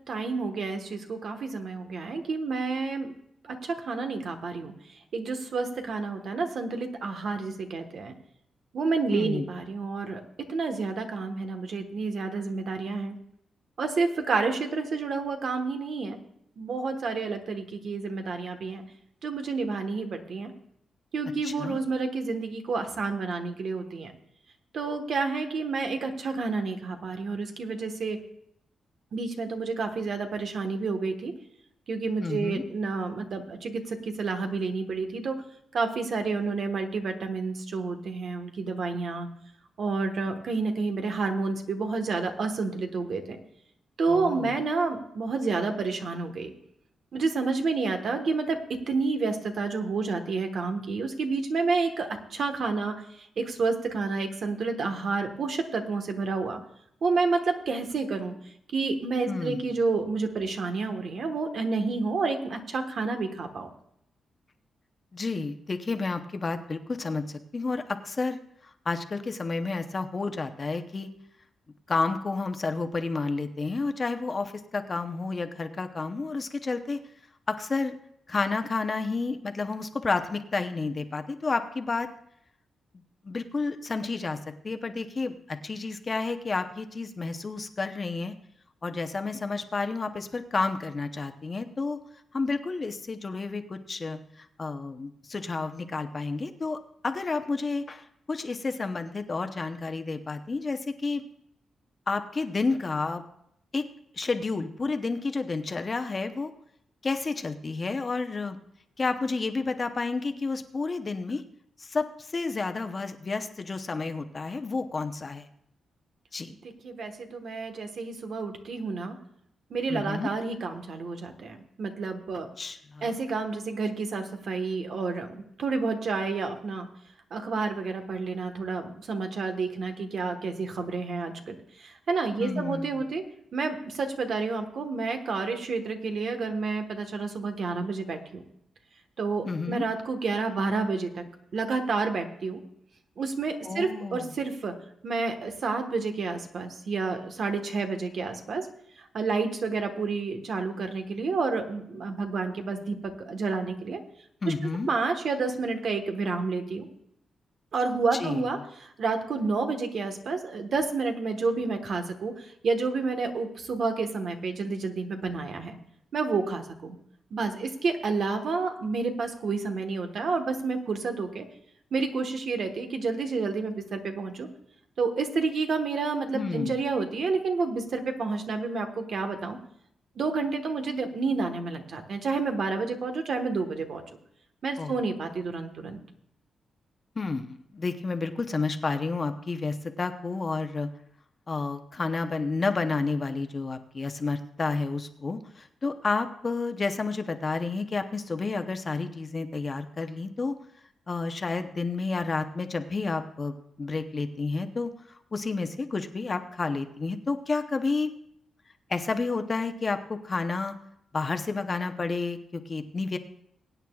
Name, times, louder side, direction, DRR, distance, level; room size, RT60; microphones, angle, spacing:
voice 1, 0.0-3.1 3.4-4.7 5.1-8.1 8.7-13.1 13.8-16.2 16.6-18.8 19.2-20.5 21.1-24.1 24.7-28.2 29.1-31.3 31.9-35.4 35.7-39.3 39.8-43.4 44.0-46.5 47.1-56.6 57.0-58.3 58.7-63.7 116.6-119.2 119.7-122.5 123.0-126.9 127.3-133.2 133.5-138.4 139.2-141.2 141.5-142.6 143.2-144.7 145.0-148.7 149.0-154.0 154.4-154.5 154.9-156.9 157.7-165.8 166.1-167.0 167.3-171.4 171.9-174.5 175.0-179.6 180.1-184.0 184.6-186.0, right 4 dB, 60° right, 6 dB, 1.3 m, -30 dB
voice 2, 9.1-9.5 21.4-21.8 32.2-32.6 44.1-44.5 59.2-59.8 65.1-68.4 68.9-71.1 71.9-77.0 77.5-78.0 78.3-82.1 83.2-84.4 84.6-88.3 88.8-92.0 92.3-101.2 102.1-103.2 103.7-103.9 104.1-106.5 107.0-108.6 109.0-111.4 111.8-115.5 116.3-116.5 119.9-120.3 122.6-123.1 132.4-133.0 139.4-139.8 143.6-144.3 154.4-154.9 158.2-158.5 176.3-176.8 184.8-185.0 187.2-190.9 191.5-200.5 201.1-208.1 208.9-210.7 211.1-213.2, left 3 dB, 35° left, 7 dB, 0.8 m, -30 dB
22.5 x 9.1 x 2.3 m, 0.73 s
cardioid pair, 120°, 0 cm